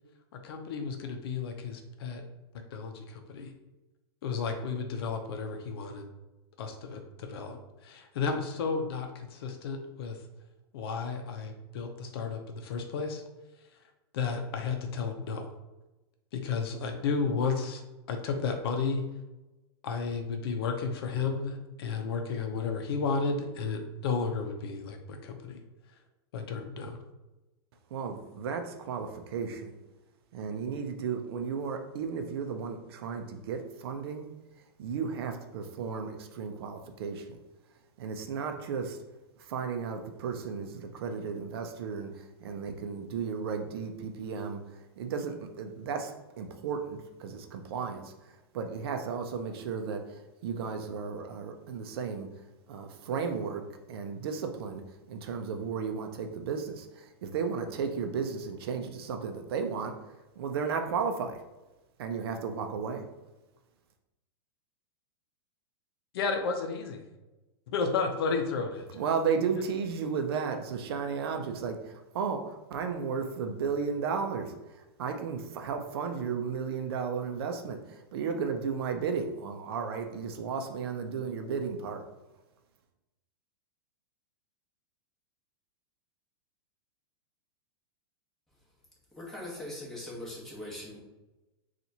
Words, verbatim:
Our company was gonna be like his pet technology company. It was like we would develop whatever he wanted us to develop. And that was so not consistent with why I built the startup in the first place that I had to tell him no. Because I knew once I took that money, I would be working for him and working on whatever he wanted, and it no longer would be like my company. I turned it down. Well, that's qualification. And you need to do, when you are, even if you're the one trying to get funding, you have to perform extreme qualification. And it's not just finding out the person is an accredited investor and, and they can do your Reg D, P P M. It doesn't, that's important because it's compliance, but you have to also make sure that you guys are, are in the same uh, framework and discipline in terms of where you want to take the business. If they want to take your business and change it to something that they want, well, they're not qualified, and you have to walk away. Yeah, it wasn't easy. There's a lot of money thrown in. Well, they do tease you with that. So shiny objects like, oh, I'm worth a billion dollars. I can f- help fund your million dollar investment, but you're going to do my bidding. Well, all right, you just lost me on the doing your bidding part. We're kind of facing a similar situation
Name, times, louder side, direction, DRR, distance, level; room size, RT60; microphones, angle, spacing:
voice 1, 0.4-2.2 2.7-3.5 4.2-6.0 6.6-10.2 10.7-13.2 14.1-15.5 16.3-17.8 18.1-19.0 19.8-25.6 26.3-27.0 66.1-67.0 67.7-69.1, left 5 dB, 70° left, 5 dB, 0.6 m, -32 dB
voice 2, 27.9-29.8 30.3-34.3 34.8-37.4 38.0-39.0 39.4-44.6 45.0-48.1 48.5-52.3 52.7-53.6 53.9-54.8 55.1-59.9 60.4-61.4 62.0-63.1 68.9-82.0, right 6 dB, 70° right, 5 dB, 0.5 m, -34 dB
voice 3, 89.1-91.0, left 1 dB, 5° left, -6 dB, 1.2 m, -41 dB
4.1 x 2.5 x 2.8 m, 1.0 s
hypercardioid pair, 135°, 13 cm